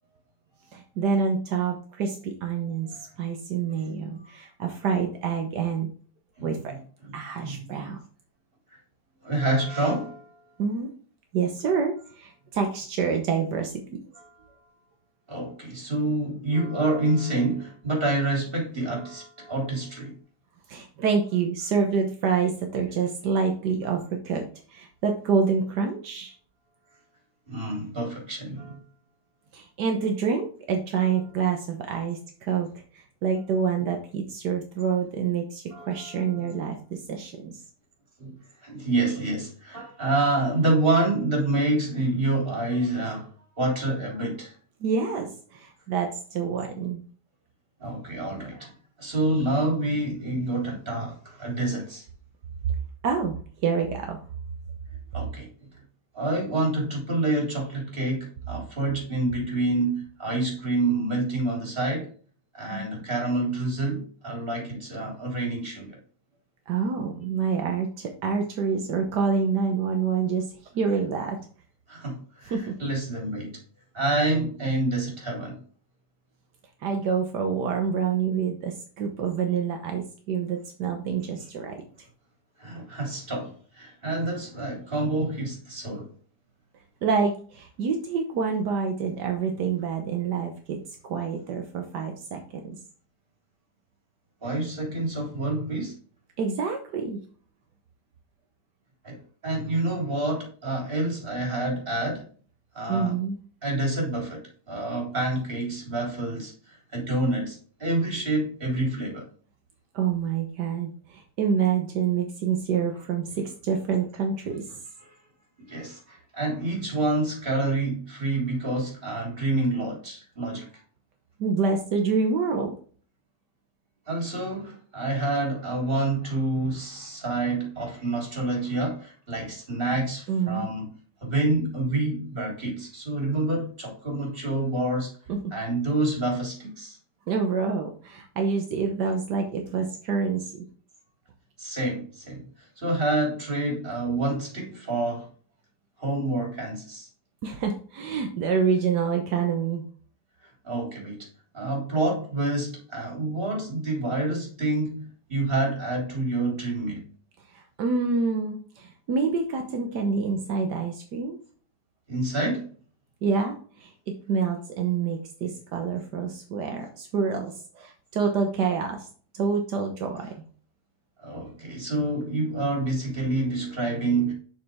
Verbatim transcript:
Then on top, crispy onions, spicy mayo, a fried egg, and wait for it, a hash brown. A hash brown? Mhm. Yes, sir. Texture diversity. Okay, so you are insane, but I respect the artist artistry. Thank you. Served with fries that are just slightly overcooked. That golden crunch. Mm, perfection. And to drink, a giant glass of iced Coke, like the one that hits your throat and makes you question your life decisions. Yes, yes. Uh, the one that makes your eyes uh, water a bit. Yes, that's the one. Okay, all right. So now we got to talk uh, desserts. Oh, here we go. Okay. I want a triple layer chocolate cake, uh, fudge in between, ice cream melting on the side, and caramel drizzle uh, like it's uh, raining sugar. Oh, my art- arteries are calling nine one one just hearing that. Less than wait. I'm in desert heaven. I'd go for a warm brownie with a scoop of vanilla ice cream that's melting just right. Stop. And that's uh, combo hits the soul. Like, you take one bite and everything bad in life gets quieter for five seconds. Five seconds of world peace. Exactly. And you know what uh, else I had at uh, Hmm. a dessert buffet? Uh, pancakes, waffles, uh, donuts, every shape, every flavor. Oh my god. Imagine mixing syrup from six different countries. Yes, and each one's calorie free because uh, dreaming log- logic. Bless the dream world. Also, I had a one two side of nostalgia, like snacks Mm. from when we were kids. So remember chocomucho bars and those wafer sticks. No, bro. I used to eat those like it was currency. Same, same. So I had trade uh, one stick for Homework Kansas. The original economy. Okay, wait. Uh, plot twist. Uh, what's the weirdest thing you had add to your dream meal? Mm, maybe cotton candy inside ice cream? Inside? Yeah, it melts and makes these colorful swear swirls. Total chaos, total joy. Okay, so you are basically describing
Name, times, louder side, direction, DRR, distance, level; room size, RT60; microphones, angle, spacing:
voice 1, 0.7-5.9 6.4-6.7 7.1-8.0 10.6-10.9 11.3-13.8 20.7-24.4 24.7-26.3 29.5-32.7 32.9-37.5 44.8-47.0 53.0-54.2 62.7-62.9 66.7-70.4 70.7-71.4 72.5-72.7 76.8-81.8 87.0-90.8 91.1-92.8 96.4-97.2 102.9-103.4 109.9-114.6 121.4-122.7 130.3-130.7 135.3-135.5 137.3-140.5 147.4-149.8 157.5-161.4 163.2-163.9 164.3-169.1 169.3-170.3, right 6 dB, 80° right, 4 dB, 1.6 m, -27 dB
voice 2, 6.4-7.7 9.2-10.3 15.3-20.1 27.5-28.8 33.8-33.9 35.7-36.5 38.2-43.3 43.6-44.5 47.8-48.7 49.0-52.1 55.1-55.5 56.1-62.1 62.5-66.0 71.9-73.6 73.9-75.6 82.6-86.1 94.4-95.9 99.0-102.2 102.7-103.1 103.6-109.2 115.0-115.1 115.7-120.7 124.1-130.9 131.2-135.1 135.5-137.0 141.6-145.3 146.0-147.1 150.6-151.3 151.5-157.0 162.1-162.6 171.2-174.3, right 2 dB, 30° right, -1 dB, 3.6 m, -28 dB
6.7 x 6.5 x 3.5 m, 0.42 s
omnidirectional pair, 1.8 m